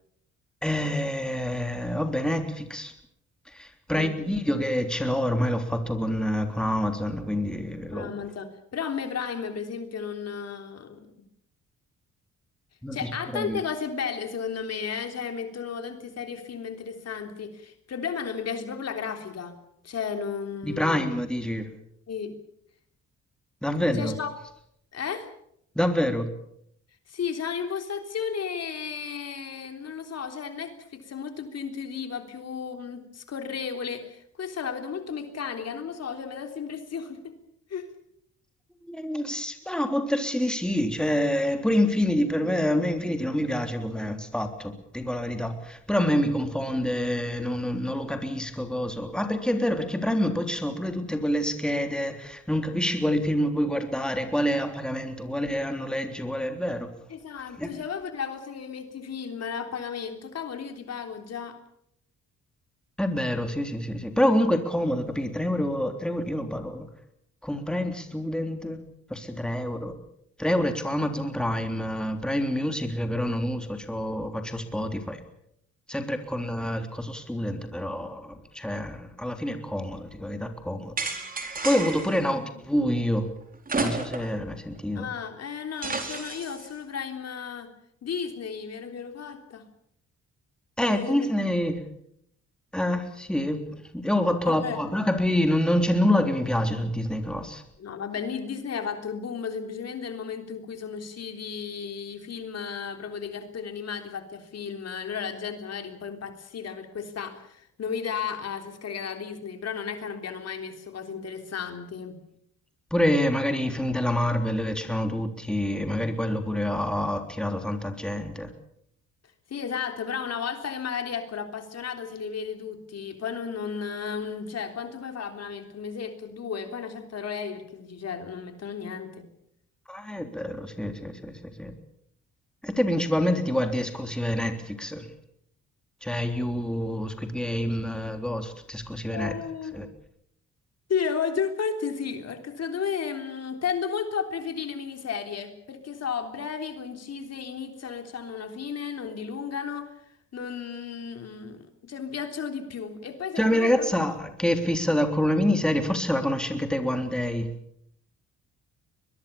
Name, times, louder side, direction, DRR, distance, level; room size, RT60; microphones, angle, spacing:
voice 1, 0.6-2.9 3.5-8.1 12.8-13.6 20.6-21.7 23.6-24.1 25.7-26.3 38.9-56.9 57.6-57.7 63.0-66.9 67.4-68.8 69.1-70.0 70.4-75.2 75.9-80.9 81.4-83.3 83.8-85.1 90.8-91.8 92.7-93.6 93.9-97.6 112.9-118.5 129.9-131.7 132.6-135.1 136.0-139.4 139.7-139.9 153.4-157.5, left 1 dB, 5° left, 5 dB, 3.4 m, -27 dB
voice 2, 7.9-11.1 12.9-19.6 19.8-21.1 22.1-22.3 23.9-24.3 24.9-25.3 27.1-37.3 37.7-37.9 57.1-61.6 82.4-82.5 84.9-87.7 88.0-89.7 90.8-91.3 94.4-94.8 97.8-112.2 119.5-129.3 139.1-139.8 140.9-150.0 150.3-154.1, left 6 dB, 55° left, 6 dB, 3.5 m, -33 dB
sound 1, 81.0-82.2 83.7-84.4 84.8-84.9 85.8-86.7, right 3 dB, 30° right, 4.5 m, -31 dB
22.5 x 21.5 x 7.0 m, 0.72 s
cardioid pair, 90°, 30 cm